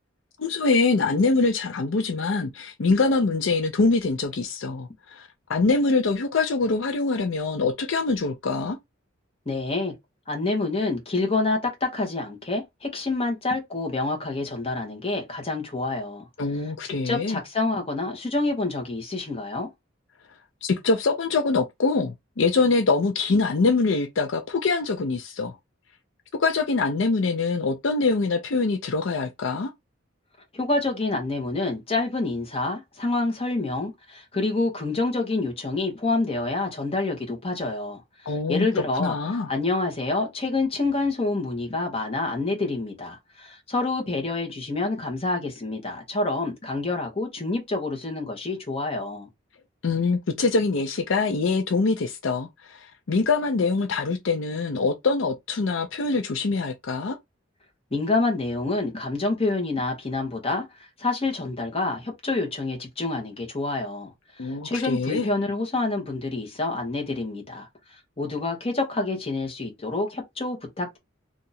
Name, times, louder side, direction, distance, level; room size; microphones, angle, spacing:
voice 1, 0.4-8.8 16.4-17.4 20.6-25.5 26.4-29.7 38.3-38.7 39.0-39.5 49.8-57.2 64.4-65.3, left 3 dB, 70° left, 0.5 m, -24 dB
voice 2, 9.4-9.9 10.3-16.2 16.8-19.7 30.5-38.0 38.5-49.3 57.9-64.1 64.6-67.7 68.2-71.0, left 3 dB, 30° left, 1.1 m, -27 dB
2.8 x 2.5 x 4.1 m
head